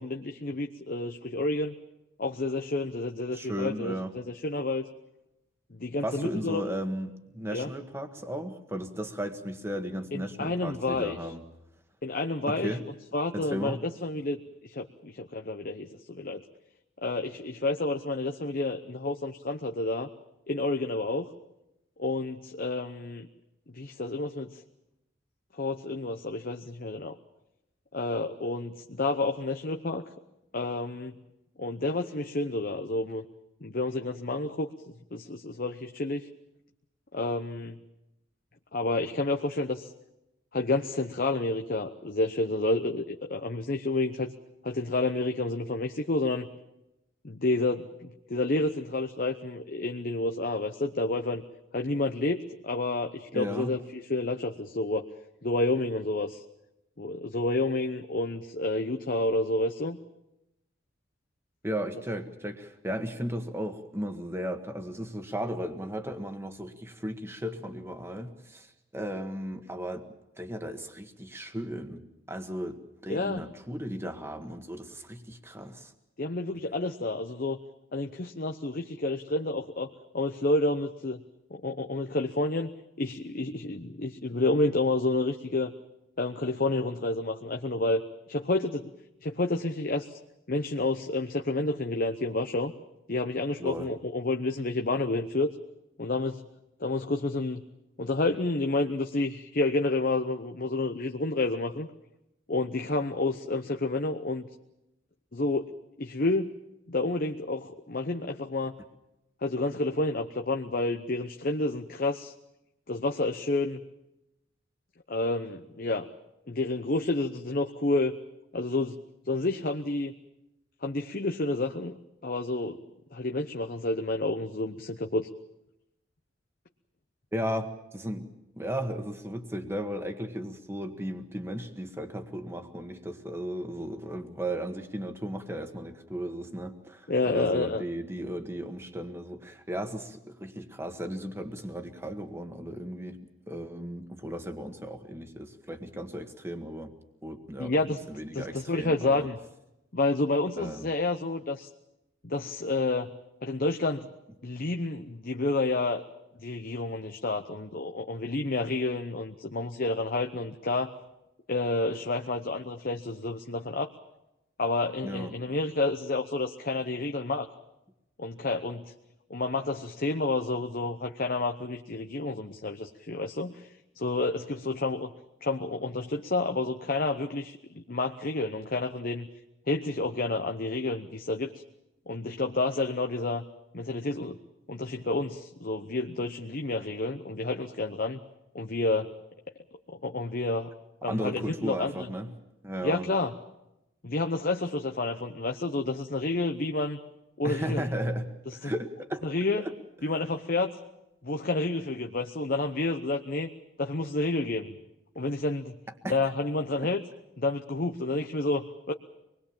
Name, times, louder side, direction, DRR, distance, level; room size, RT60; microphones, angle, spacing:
voice 1, 0.0-1.7 2.2-4.9 5.7-6.6 7.5-7.7 10.1-11.2 12.0-12.8 13.1-14.4 14.6-16.4 17.0-20.1 20.5-21.3 22.0-23.3 23.7-24.6 25.6-27.2 27.9-30.1 30.5-31.1 31.6-33.2 33.6-34.7 35.1-36.3 37.1-37.8 38.7-39.9 40.5-44.3 44.6-46.5 47.2-51.4 51.7-55.0 55.4-56.4 57.0-60.0 73.1-73.4 76.2-77.6 77.9-79.9 80.1-81.2 81.5-82.7 83.0-85.7 86.2-88.0 88.3-88.9 89.2-90.2 90.5-92.7 93.1-95.5 96.0-96.4 96.8-97.6 98.0-101.9 102.5-104.4 105.3-105.7 106.0-106.5 106.9-108.7 109.4-112.3 112.9-113.8 115.1-116.1 116.5-118.1 118.5-119.0 119.3-120.1 120.8-122.0 122.2-122.8 123.1-125.3 137.1-137.8 147.6-148.0 148.3-149.4 149.9-151.7 152.2-153.1 153.4-154.1 154.4-156.0 156.4-160.9 161.5-163.9 164.6-167.5 168.2-168.9 169.3-175.1 175.4-179.3 179.7-181.5 182.1-183.4 183.7-184.4 184.7-188.2 188.5-189.1 189.9-190.7 191.0-192.1 192.8-193.3 194.0-197.0 197.4-197.9 198.5-198.7 199.2-199.6 200.0-200.8 201.2-203.5 203.8-204.7 205.2-205.7 206.1-207.0 207.4-208.9, left 2 dB, 45° left, 5 dB, 0.9 m, -29 dB
voice 2, 3.3-4.1 6.0-11.4 12.5-12.8 13.3-13.8 53.3-53.7 61.6-70.0 70.4-72.0 72.3-75.9 93.6-93.9 127.3-128.3 128.6-143.2 143.5-146.9 147.2-147.8 148.1-149.3 150.6-150.9 165.0-165.3 191.1-192.3 192.6-193.1 197.4-199.2 199.6-199.7 200.0-200.1 206.0-206.2, equal, 15° right, 6 dB, 1.7 m, -35 dB
26.0 x 21.0 x 7.3 m, 0.90 s
head